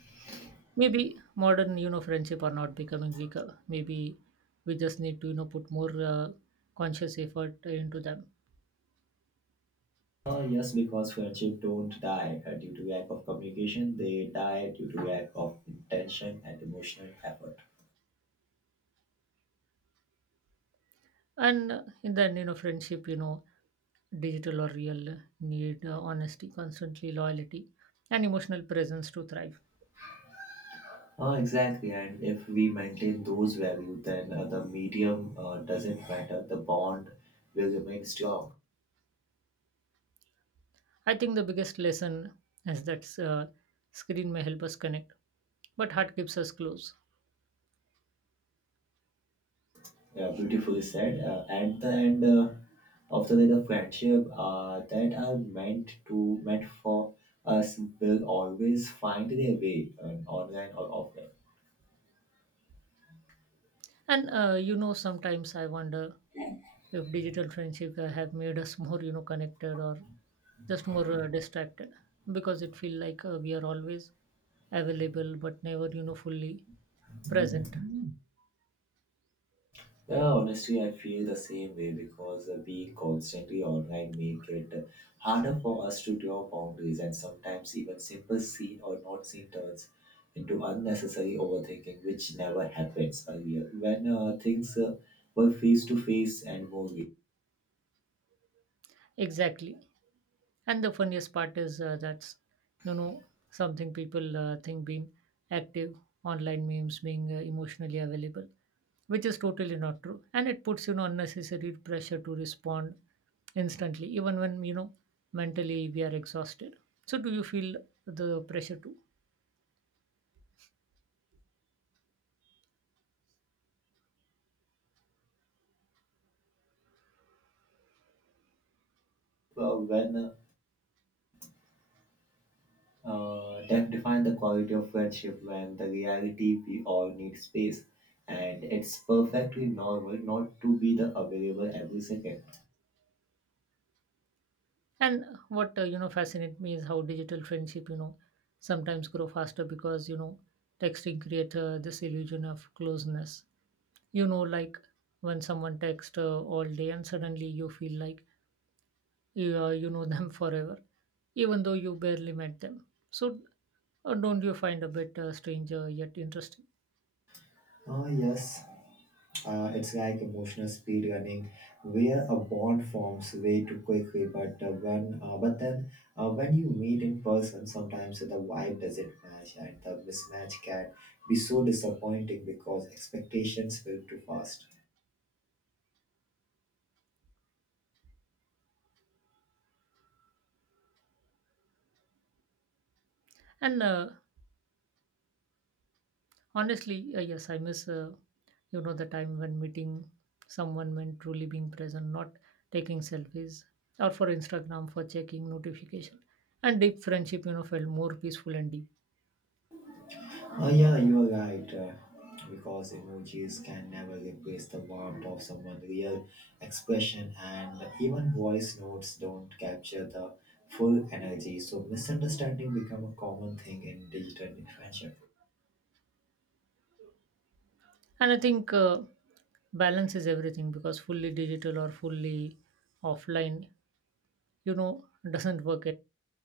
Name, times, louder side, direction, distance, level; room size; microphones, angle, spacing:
voice 1, 0.0-0.6 10.2-17.5 30.0-37.0 37.5-38.5 50.1-52.6 53.1-57.1 57.4-61.1 66.3-66.9 77.1-77.3 79.7-89.8 90.4-95.0 95.4-97.0 102.8-102.9 129.6-130.3 133.0-137.8 138.3-142.6 167.8-168.9 169.3-184.6 209.7-220.3 220.7-225.1, right 2 dB, 10° right, 0.9 m, -32 dB
voice 2, 0.8-4.1 4.7-6.3 6.8-8.2 21.4-23.4 24.1-27.6 28.1-29.5 41.1-42.3 42.6-43.5 43.9-45.0 45.8-46.9 64.1-66.1 66.9-70.1 70.7-71.9 72.3-74.1 74.7-76.6 77.2-78.1 99.2-99.8 100.7-102.3 102.8-103.2 103.5-105.1 105.5-106.0 106.2-108.5 109.1-112.9 113.6-114.9 115.3-116.7 117.1-117.8 118.1-119.0 145.0-148.1 148.6-150.4 150.8-153.4 154.1-154.7 155.2-158.1 159.4-160.8 161.4-162.8 163.1-163.5 164.0-166.5 193.6-194.2 196.5-198.2 198.7-200.1 200.6-202.3 202.7-203.6 204.0-206.2 206.6-208.8 227.0-227.1 228.2-229.1 229.7-232.5 233.0-233.7 234.7-235.9, right 6 dB, 65° right, 0.3 m, -32 dB
2.8 x 2.2 x 2.3 m
head